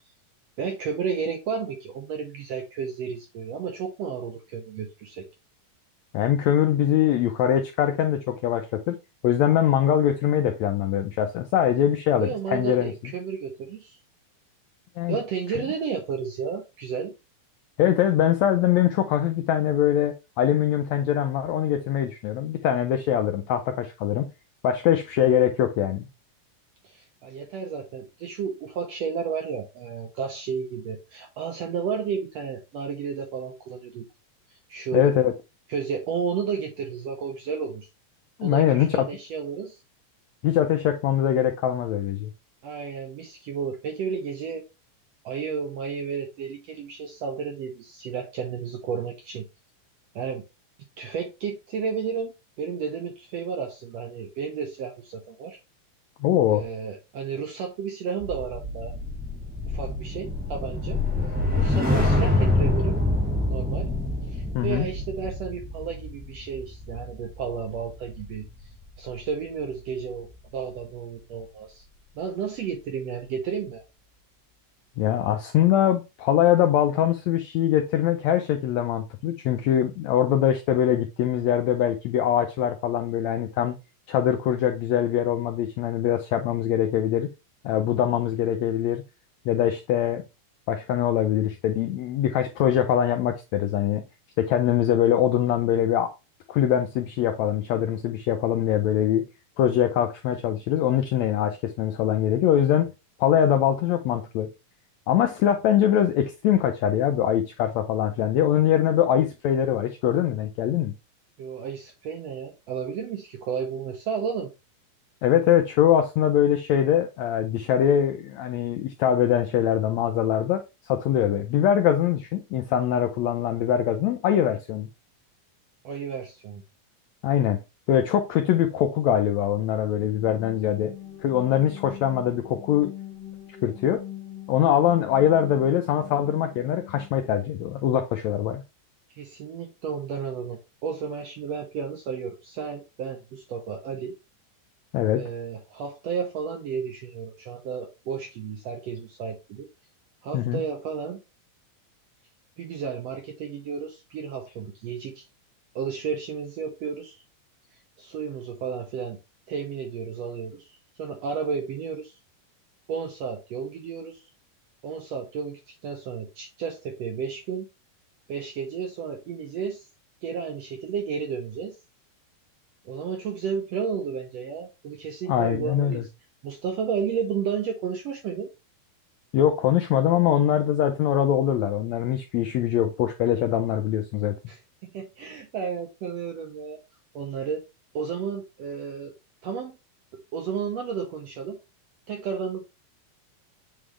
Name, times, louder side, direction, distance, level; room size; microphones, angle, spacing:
voice 1, 0.6-5.2 12.2-14.0 15.1-17.1 26.8-34.0 34.5-35.1 35.7-37.9 38.4-39.8 42.6-44.6 45.2-49.4 50.1-50.4 51.0-55.6 56.5-58.9 59.6-61.0 61.5-63.0 63.5-63.9 64.3-68.7 69.0-71.8 72.1-73.8 111.4-114.5 125.8-126.6 139.2-144.1 145.2-149.7 150.2-151.2 152.6-155.3 155.7-157.2 158.0-159.2 159.5-162.1 162.9-164.3 164.8-167.7 168.3-169.9 170.2-171.8 172.8-176.1 176.4-178.5 184.5-186.8 187.1-187.6 187.9-189.1 189.4-189.8 190.3-191.6 192.1-192.7, right 6 dB, 75° right, 1.5 m, -32 dB
voice 2, 6.1-9.0 9.2-12.9 15.0-15.2 17.8-24.3 24.6-26.1 34.9-35.3 38.4-39.1 40.4-42.3 56.2-56.6 64.5-64.9 75.0-83.7 84.1-87.3 87.6-89.0 89.4-90.2 90.7-94.0 94.4-96.1 96.5-99.3 99.6-102.9 103.2-104.5 105.1-110.9 115.2-120.6 120.9-124.9 127.2-127.6 127.9-130.9 131.2-132.9 133.6-134.0 134.5-138.6 144.9-145.2 150.3-150.6 175.3-176.0 179.3-184.3, left 10 dB, 85° left, 1.6 m, -23 dB
sound 1, 58.2-68.6 68.9-69.3, left 2 dB, 5° right, 1.1 m, -26 dB
sound 2, 129.8-137.6, left 11 dB, 20° left, 0.7 m, -43 dB
7.9 x 3.7 x 3.2 m
omnidirectional pair, 3.9 m